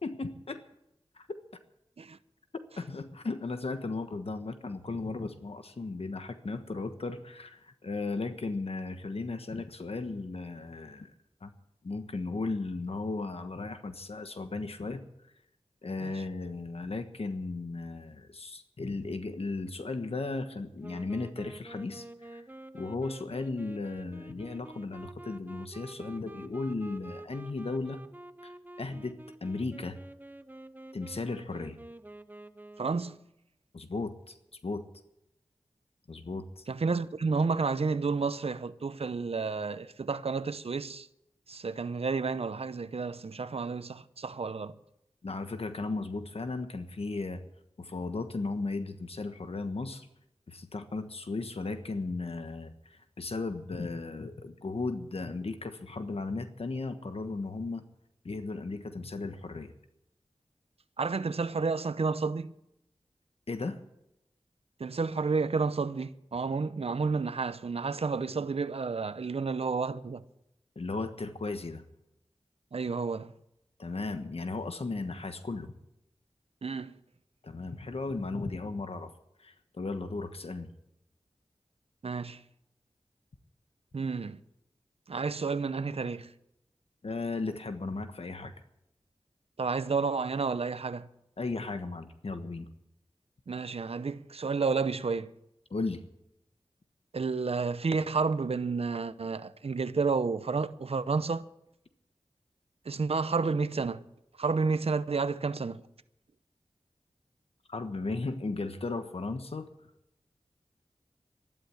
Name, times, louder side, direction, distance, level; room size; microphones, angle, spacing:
voice 1, 0.0-0.6 1.2-1.4 2.8-11.1 11.4-11.5 11.8-15.0 15.8-22.4 22.7-28.0 28.4-28.5 28.8-30.0 30.9-31.8 33.7-34.4 34.6-34.8 36.1-36.6 45.2-47.4 47.8-50.1 50.5-57.8 58.2-59.7 63.5-63.8 70.7-71.8 73.8-75.7 77.4-79.1 79.4-80.7 87.0-88.5 91.4-92.7 95.7-96.0 107.7-109.7, left 3 dB, 65° left, 1.3 m, -36 dB
Wind instrument woodwind instrument, 20.8-33.2, right 1 dB, 15° right, 0.8 m, -48 dB
voice 2, 32.8-33.2 36.7-41.1 41.5-44.8 61.0-62.5 64.8-70.2 72.7-73.3 76.6-76.9 82.0-82.4 83.9-84.4 85.1-86.3 89.6-91.1 93.5-95.3 97.1-101.4 102.9-104.0 104.4-105.8, right 4 dB, 70° right, 0.8 m, -31 dB
12.5 x 11.5 x 8.6 m
cardioid pair, 40°, 11 cm